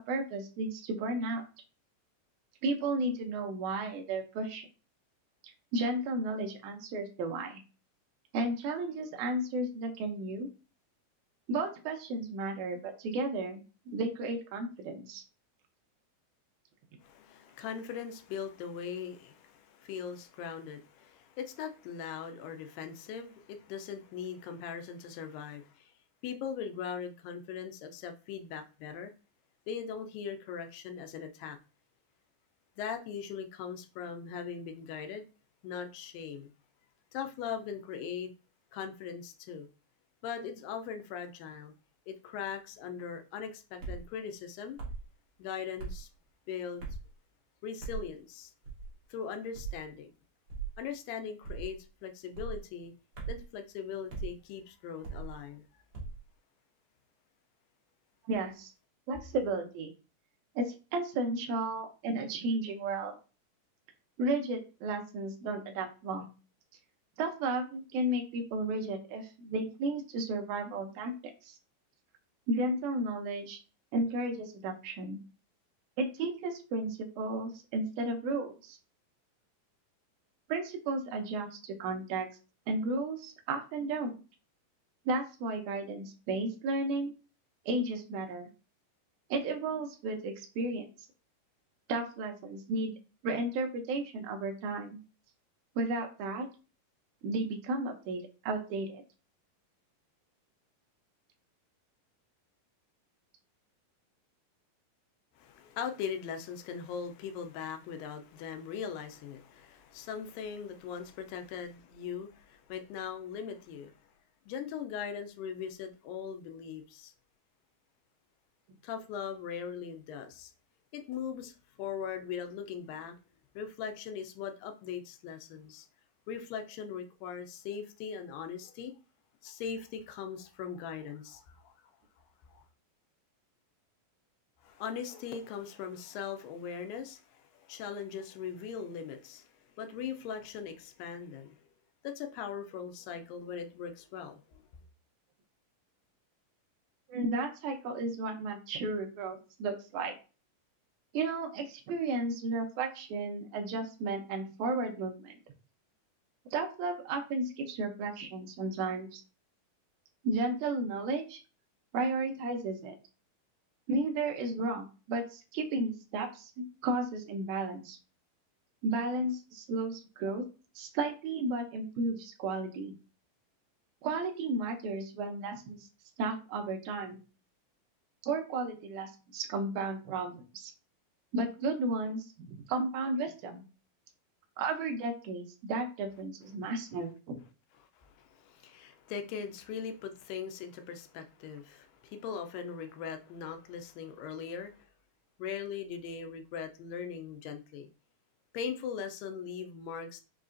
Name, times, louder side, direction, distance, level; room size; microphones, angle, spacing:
voice 1, 0.0-1.4 2.6-4.7 5.7-7.6 8.3-10.5 11.5-15.2 58.3-58.7 59.1-59.9 60.6-63.1 64.2-66.3 67.2-71.1 71.5-71.6 72.5-73.6 73.9-75.2 76.0-78.8 80.5-82.3 82.7-84.2 85.1-87.1 87.7-88.5 89.3-90.9 91.9-92.9 93.2-95.0 95.8-96.5 97.2-99.0 147.1-150.1 151.1-155.4 156.5-159.2 160.2-161.4 161.9-163.0 163.9-168.0 168.8-170.5 170.8-172.9 174.0-175.9 176.2-177.2 178.3-180.7 181.3-183.6 184.6-187.4, right 2 dB, 75° right, 1.9 m, -33 dB
voice 2, 17.0-25.9 26.2-29.1 29.7-31.6 32.8-35.3 35.6-36.5 37.1-38.3 38.7-39.7 40.2-41.7 42.1-44.8 45.4-46.1 46.5-46.9 47.6-48.5 49.1-50.1 50.8-52.9 53.3-55.6 105.4-113.9 114.5-117.1 118.8-120.5 120.9-123.2 123.6-125.9 126.3-128.9 129.4-131.7 132.5-132.6 134.6-139.4 139.8-141.6 142.0-144.6 188.0-194.9 195.4-197.9 198.5-200.2, left 7 dB, 85° left, 2.3 m, -40 dB
sound 1, 43.8-44.0 44.8-45.0 45.8-46.0 46.8-47.1 47.8-48.1 48.6-48.9 49.5-49.8 50.5-50.8 51.4-51.8 52.3-52.6 53.1-53.5 54.1-54.3 55.0-55.3 55.9-56.2, right 4 dB, 60° right, 1.8 m, -39 dB
5.4 x 2.3 x 2.5 m
omnidirectional pair, 4.0 m